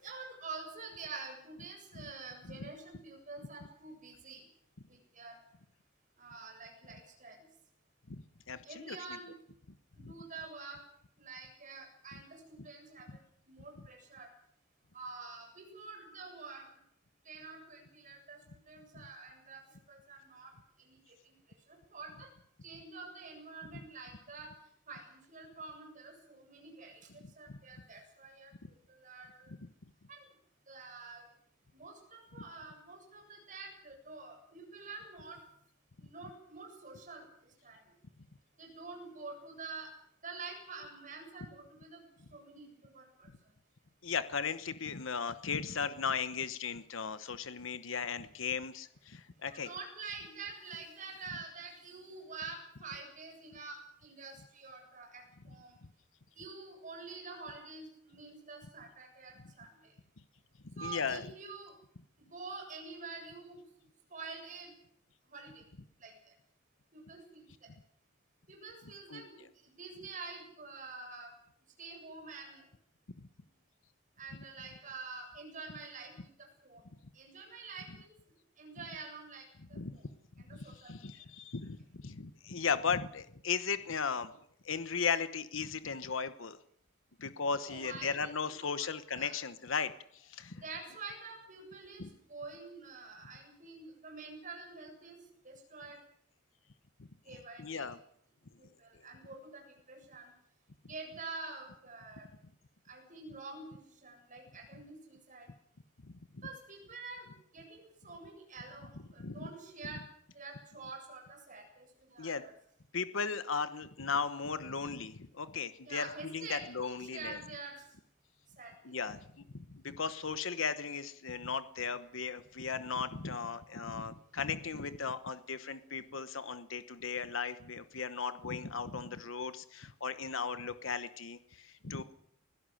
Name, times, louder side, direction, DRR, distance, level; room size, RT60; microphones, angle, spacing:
voice 1, 0.0-4.4 4.9-5.4 6.2-7.4 8.6-9.3 10.0-10.8 11.2-14.3 14.9-16.7 17.2-18.4 18.7-19.6 19.9-20.5 20.8-21.3 21.7-22.3 22.6-24.5 24.9-28.5 29.0-29.5 30.1-30.2 30.7-31.3 31.7-35.4 36.0-37.3 37.6-37.8 38.6-39.9 40.2-42.0 42.3-43.3 49.5-55.8 56.4-59.9 60.8-61.7 62.3-63.6 64.1-64.7 65.3-65.6 66.0-66.1 66.9-67.5 68.5-71.3 71.8-72.7 74.2-76.3 76.6-76.8 77.1-78.1 78.6-80.1 80.4-81.0 87.5-88.9 89.1-89.8 90.6-95.2 95.4-96.0 97.2-97.9 98.6-99.6 99.9-100.3 100.9-102.3 102.9-105.5 106.4-107.3 107.5-110.0 110.3-112.5 115.8-117.8 118.6-119.0 132.0-132.1, right 4 dB, 40° right, 2 dB, 7.8 m, -47 dB
voice 2, 8.5-9.0 10.0-10.1 18.9-19.1 27.5-27.6 44.0-49.7 60.6-61.3 69.1-69.2 79.7-80.0 80.5-84.3 84.6-86.6 87.2-90.6 92.0-92.1 97.3-98.0 106.0-106.1 109.2-109.5 112.2-112.4 112.9-117.4 118.8-132.0, left 5 dB, 75° left, 13 dB, 1.0 m, -36 dB
24.0 x 16.5 x 7.8 m, 0.70 s
head